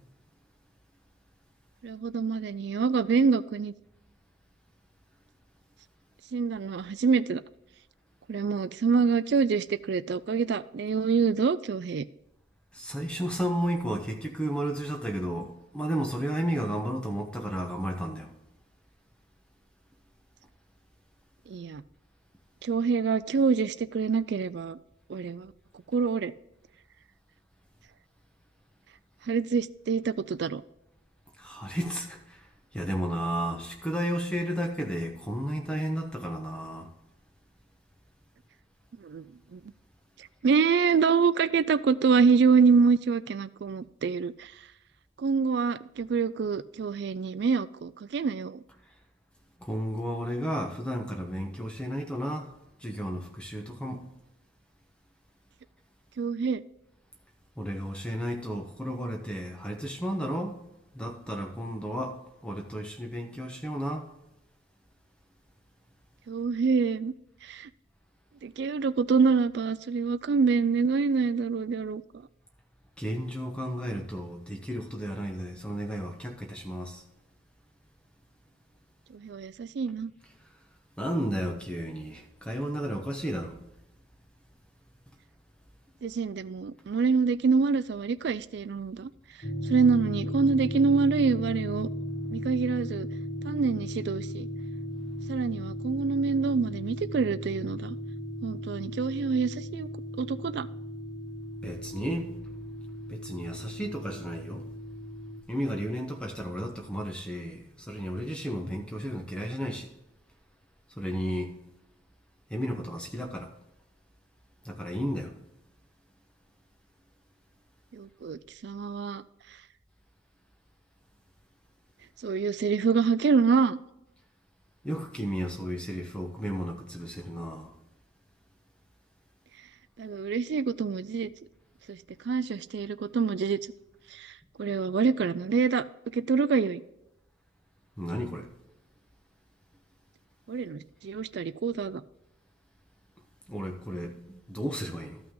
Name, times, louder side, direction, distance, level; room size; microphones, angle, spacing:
voice 1, 1.8-3.7 6.3-7.4 8.3-12.0 21.5-21.8 22.6-24.8 25.1-25.5 25.9-26.3 29.3-30.6 39.0-39.2 39.5-39.6 40.4-44.5 45.2-48.6 56.2-56.6 66.3-67.1 67.4-67.7 68.4-72.0 79.1-80.1 86.0-89.1 89.6-91.9 92.3-93.1 93.4-94.5 95.3-98.0 98.4-99.9 100.2-100.7 117.9-119.2 122.2-123.8 130.0-131.3 131.9-132.0 132.3-133.6 134.1-135.8 136.1-136.8 140.5-142.0, right 5 dB, 55° right, 0.3 m, -26 dB
voice 2, 12.7-18.3 31.4-32.4 32.7-36.9 49.6-52.5 52.8-54.1 57.6-60.6 60.9-62.2 62.4-64.1 73.0-77.0 81.0-83.6 101.6-102.3 103.1-104.7 105.5-109.9 111.0-111.5 112.5-113.5 114.6-115.3 124.8-127.7 138.0-138.5 143.5-145.2, equal, 5° left, 1.0 m, -33 dB
sound 1, 89.4-105.4, equal, 25° left, 1.5 m, -36 dB
12.5 x 6.0 x 3.8 m
head